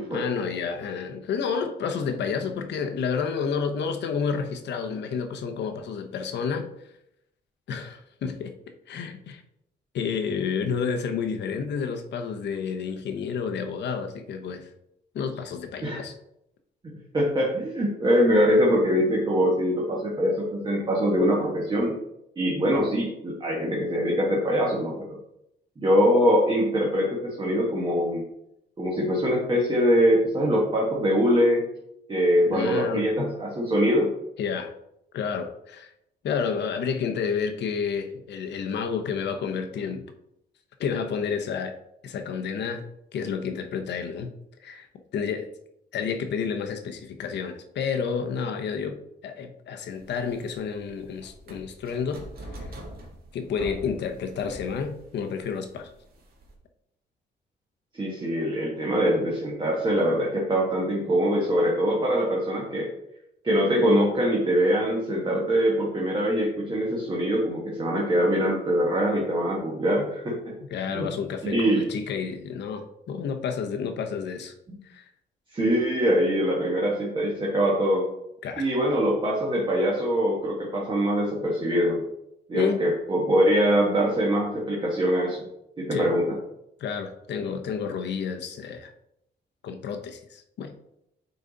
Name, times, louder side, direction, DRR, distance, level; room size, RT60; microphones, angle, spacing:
voice 1, 0.1-6.7 7.7-8.5 8.9-9.4 9.9-14.7 15.1-16.1 32.5-33.3 34.4-34.7 35.1-35.9 36.2-40.0 40.8-41.8 42.0-42.9 43.1-44.3 44.6-44.9 45.1-45.5 45.9-49.0 49.2-52.2 52.5-52.7 53.3-55.9 70.7-74.5 74.8-75.1 78.4-78.7 82.5-82.8 85.9-86.1 86.8-88.9 89.6-90.7, left 6 dB, 80° left, 6 dB, 0.9 m, -30 dB
voice 2, 17.1-21.9 22.4-25.2 25.8-28.3 28.8-31.6 32.1-34.1 57.9-62.9 63.4-70.4 70.9-71.1 71.4-71.9 74.7-74.8 75.5-78.1 78.6-82.0 82.5-85.4 85.8-86.4, equal, 25° right, -3 dB, 1.3 m, -23 dB
sound 1, 49.9-56.5, right 1 dB, 60° right, 1.7 m, -43 dB
8.9 x 4.0 x 4.0 m, 0.81 s
wide cardioid pair, 160°, 18 cm